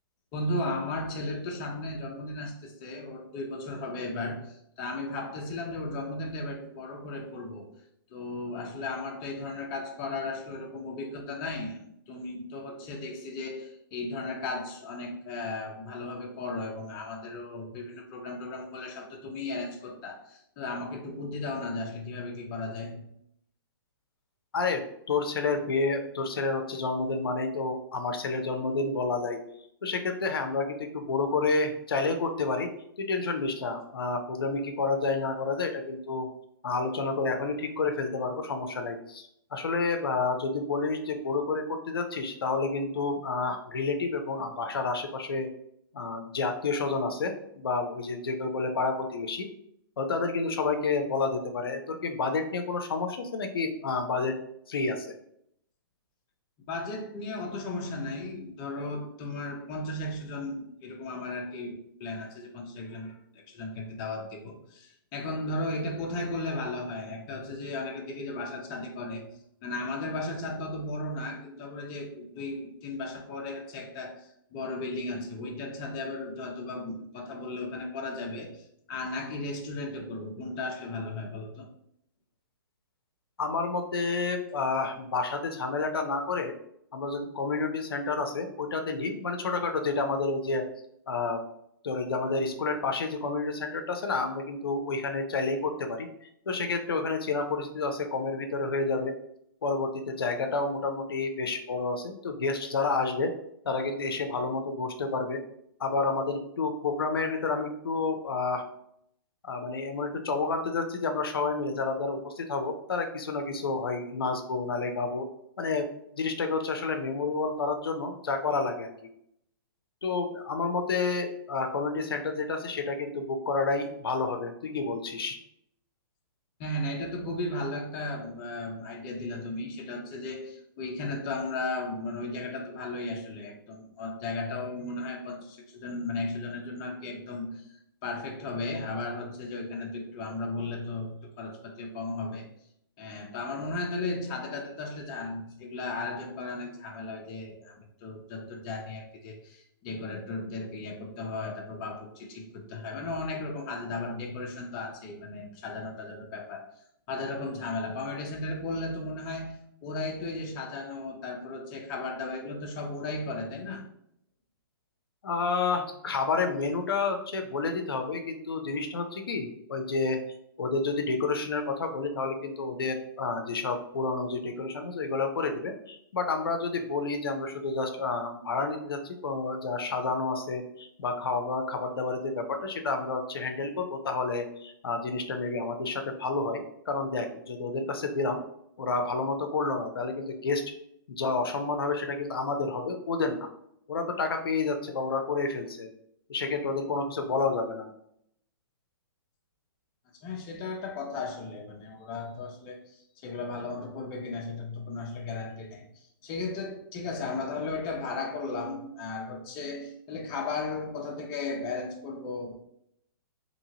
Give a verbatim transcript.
বন্ধু, আমার ছেলের তো সামনে জন্মদিন আসতেছে, ওর দুই বছর হবে এবার। তা আমি ভাবতেছিলাম যে ওর জন্মদিনটা এবার একটু বড় করে করব। তো আসলে আমার তো এই ধরনের কাজ করার আসলে এরকম অভিজ্ঞতা নাই। তুমি তো হচ্ছে দেখছি যে এই ধরনের কাজ অনেক আহ, ভালোভাবে করো, এবং আমাদেরও বিভিন্ন প্রোগ্রাম টোগ্রাম হলে সব তো তুমিই অ্যারেঞ্জ করতা। তো আমাকে একটু বুদ্ধি দাও না যে আসলে কিভাবে কি করা যায়। আরে, তোর ছেলের বিয়ে, তোর ছেলের হচ্ছে জন্মদিন মানেই তো আমার ছেলের জন্মদিন বলা যায়। তো সেক্ষেত্রে হ্যাঁ, আমরা কিন্তু একটু বড় করে চাইলেই করতে পারি। তুই টেনশন নিস না। প্রোগ্রামে কি করা যায় না করা যায় এটা কিন্তু আলোচনা করে এখনই ঠিক করে ফেলতে পারবো, সমস্যা নাই। আসলে আহ, যদি বলিস যে বড় করে করতে যাচ্ছিস তাহলে কিন্তু রিলেটিভ এবং বাসার আশেপাশে আহ, যে আত্মীয় স্বজন আছে বা ওই যে যেগুলো বলে পাড়া প্রতিবেশী, তো তাদের কিন্তু সবাইকে বলা যেতে পারে। তোর কি বাজেট নিয়ে কোনো সমস্যা আছে নাকি বাজেট ফ্রি আছে? বাজেট নিয়ে অত সমস্যা নাই। ধরো তোমার পঞ্চাশ একশো জন এরকম আমার আর কি প্ল্যান আছে, যে পঞ্চাশ একজন একশো জনকে আর কি দাওয়াত দিব। এখন ধরো এটা কোথায় করলে ভালো হয়, একটা হচ্ছে যে অনেকে দেখি যে বাসার ছাদে করে। মানে আমাদের বাসার ছাদ তো অত বড় না, কিন্তু তারপরে যে দুই তিন বাসা পরে হচ্ছে একটা বড় বিল্ডিং আছে, ওইটার ছাদে আবার হয়তো বা কথা বললে ওখানে করা যাবে। আর নাকি রেস্টুরেন্টে করবো, কোনটা আসলে ভালো হয় বলো তো? আমার মতে আহ বাসাতে ঝামেলাটা না করে আমরা যদি কমিউনিটি সেন্টার আছে ওইটাতে নিই, মানে ছোটখাটো যেটা আমাদের ওই যে আহ তোর ওই যে আমাদের স্কুলের পাশে যে কমিউনিটি সেন্টারটা আছে না, আমরা কিন্তু ওইখানে চাইলেই করতে পারি। তো সেক্ষেত্রে ওখানে চেনা পরিস্থিতি আছে, কমের ভিতরে হয়ে যাবে। পরবর্তীতে জায়গাটাও মোটামুটি বেশ বড় আছে, তো গেস্ট যারা আসবে তারা কিন্তু এসে ভালো মতো বসতে পারবে। আবার আমাদের একটু প্রোগ্রামের ভিতর আমি একটু আহ মানে এমন একটু চমক আনতে যাচ্ছি যে আমরা সবাই মিলে যারা যারা উপস্থিত হব তারা কিছু না কিছু হয় নাচবো নালে গাবো। মানে জিনিসটাকে হচ্ছে আসলে মেমোরেবল করার জন্য যা করা লাগে আর কি। তো আমার মতে কমিউনিটি সেন্টার যেটা আছে সেটা কিন্তু বুক করাটাই ভালো হবে, তুই কি বলছিস? হ্যাঁ, হ্যাঁ, এটা তো খুবই ভালো একটা আইডিয়া দিলা তুমি। সেটা হচ্ছে যে ওইখানে তো আমরা, মানে ওই জায়গাটা তো ভালোই আসলে একদম। ওর জায়গাটাও মনে হয় পঞ্চাশ একশো জন মানে একশো জনের জন্য আর কি একদম পারফেক্ট হবে। আবার হচ্ছে যে ওইখানে তো একটু আমরা বললে তো একটু খরচপাতিও কম হবে। আহ, তো আমার মনে হয় তাহলে ছাদে টাদে তো আসলে যা- এগুলা আয়োজন করা অনেক ঝামেলা হয়। যে আমি তো যতদূর জানি আর কি, যে ডেকোরেটরদেরকে ইয়ে করতে হয়, তারপর বাবুর্চি ঠিক করতে হয়, মানে অনেক রকম হাজার, আবার ডেকোরেশন তো আছেই, মানে সাজানো টাজানোর ব্যাপার, হাজার রকম ঝামেলা। কমিউনিটি সেন্টারে করলে তো মনে হয় ওরাই তো এই যে সাজানো, তারপর হচ্ছে খাবার দাবার, এগুলো তো সব ওরাই করে, তাই না? আহ খাবারের মেনুটা হচ্ছে বলে দিতে হবে, কিন্তু জিনিসটা হচ্ছে কি, ওই যে ওদের যদি ডেকোরেশনের কথা বলি তাহলে কিন্তু ওদের আহ, যেসব পুরানো যে ডেকোরেশন আছে ওইগুলো করে দিবে। বাট আমরা যদি বলি যে আমরা শুধু জাস্ট ভাড়া নিতে যাচ্ছি, কোনো যা সাজানো আছে বা খাওয়া খাবার দাবারের যে ব্যাপারটা সেটা আমরা হচ্ছে হ্যান্ডেল করবো, তাহলে আহ, জিনিসটা মেবি আমাদের সাথে ভালো হয়। কারণ দেখ, যদি ওদের কাছে দিলাম ওরা ভালো মতো করলো না তাহলে কিন্তু গেস্ট যা অসম্মান হবে সেটা কিন্তু আমাদের হবে, ওদের না। ওরা তো টাকা পেয়ে যাচ্ছে বা ওরা করে ফেলছে, তো সেক্ষেত্রে ওদের কোনো কিছু বলাও যাবে না। আচ্ছা, হ্যাঁ, সেটাও একটা কথা আসলে, মানে ওরা তো আসলে সেগুলো ভালো মতো করবে কিনা সেটার তো কোনো আসলে গ্যারান্টি নেই। সেক্ষেত্রে ঠিক আছে, আমরা তাহলে ওইটা ভাড়া করলাম। আর হচ্ছে তাহলে খাবার কোথা থেকে অ্যারেঞ্জ করব?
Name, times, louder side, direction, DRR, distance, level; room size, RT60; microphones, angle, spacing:
voice 1, 0.3-7.7 8.1-23.0 56.7-69.3 69.6-81.7 126.6-137.7 138.0-142.5 143.0-156.7 157.1-163.8 200.2-212.5, left 2 dB, 30° left, 0 dB, 0.6 m, -35 dB
voice 2, 24.5-29.4 29.8-32.7 33.0-36.3 36.6-45.5 45.9-49.5 50.0-54.3 54.7-55.2 83.4-86.5 86.9-90.6 91.1-91.4 91.8-99.1 99.6-103.3 103.6-105.4 105.8-108.6 109.5-115.2 115.6-115.9 116.1-118.9 120.0-125.4 165.2-170.2 170.6-188.4 188.8-190.7 191.1-193.5 193.9-195.9 196.3-197.9, left 3 dB, 90° left, 5 dB, 0.5 m, -30 dB
2.9 x 2.7 x 2.7 m, 0.73 s
hypercardioid pair, 140°, 12 cm